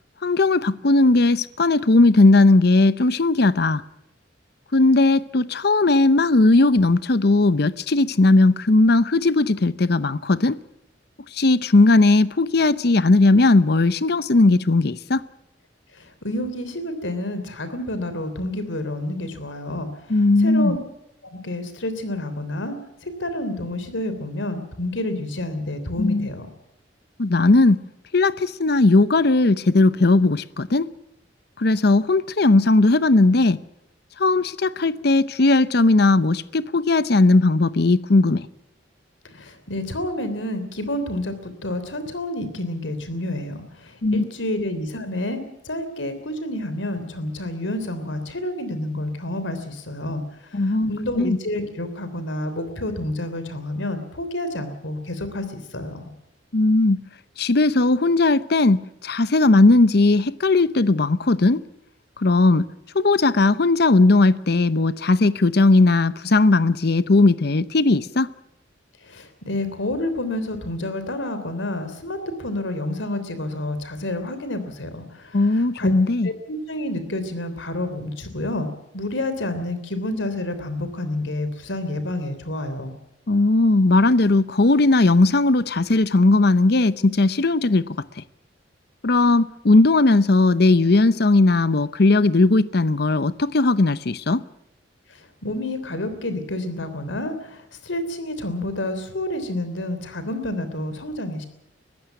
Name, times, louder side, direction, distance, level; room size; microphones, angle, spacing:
voice 1, 0.2-3.8 4.7-10.6 11.3-15.2 20.1-20.8 26.0-26.3 27.2-27.8 28.1-30.9 31.6-33.6 34.2-38.4 44.0-44.2 50.5-51.4 56.5-57.0 57.4-61.6 62.2-62.7 62.9-68.3 75.3-76.3 83.3-87.8 88.2-88.3 89.0-94.4, left 2 dB, 60° left, 0.7 m, -17 dB
voice 2, 15.9-20.1 20.4-20.8 21.3-22.8 23.0-26.5 39.2-55.4 55.7-56.0 69.0-75.9 76.2-78.7 78.9-82.9 95.1-101.5, left 1 dB, 85° left, 3.3 m, -29 dB
21.0 x 15.0 x 9.2 m
head